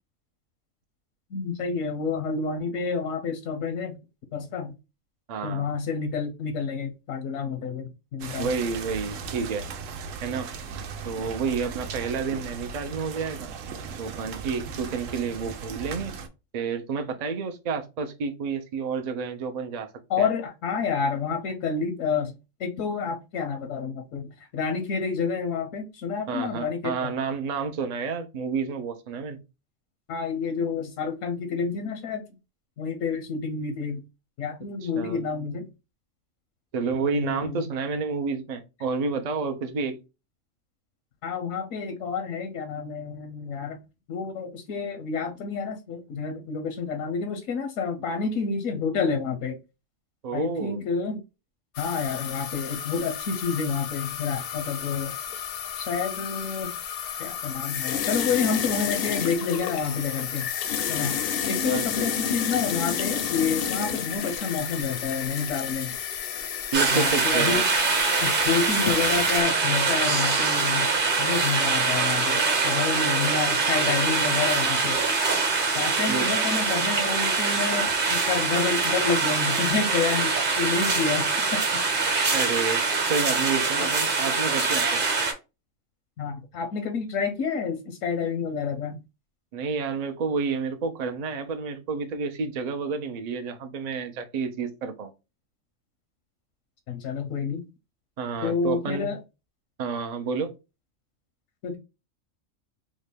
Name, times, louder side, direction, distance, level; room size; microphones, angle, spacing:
voice 1, 1.3-3.9 4.3-4.7 5.4-8.5 20.1-22.3 22.6-27.1 30.1-32.2 32.8-34.0 34.4-35.7 37.0-37.7 41.2-43.8 44.1-49.6 50.3-51.2 51.8-55.2 55.8-56.7 57.2-60.5 60.9-61.2 61.5-66.0 66.9-67.6 68.2-70.9 71.2-75.0 75.7-81.3 81.5-81.8 83.8-83.9 86.2-89.0 96.9-97.6 98.4-99.2 101.6-101.8, left 5 dB, 85° left, 1.0 m, -29 dB
voice 2, 5.3-5.7 8.4-9.7 10.2-10.5 11.1-13.5 14.0-16.1 16.5-19.9 20.2-20.3 26.3-29.4 34.8-35.2 36.7-40.0 50.2-50.8 61.7-62.1 66.7-67.6 76.1-76.3 82.3-85.0 89.5-95.1 98.2-99.1 99.8-100.5, right 5 dB, 65° right, 0.4 m, -30 dB
sound 1, 8.2-16.3, right 6 dB, 80° right, 1.0 m, -37 dB
sound 2, 51.7-69.4, left 8 dB, 65° left, 0.6 m, -31 dB
sound 3, 66.7-85.3, right 4 dB, 45° right, 1.0 m, -24 dB
3.7 x 2.1 x 3.3 m
omnidirectional pair, 1.3 m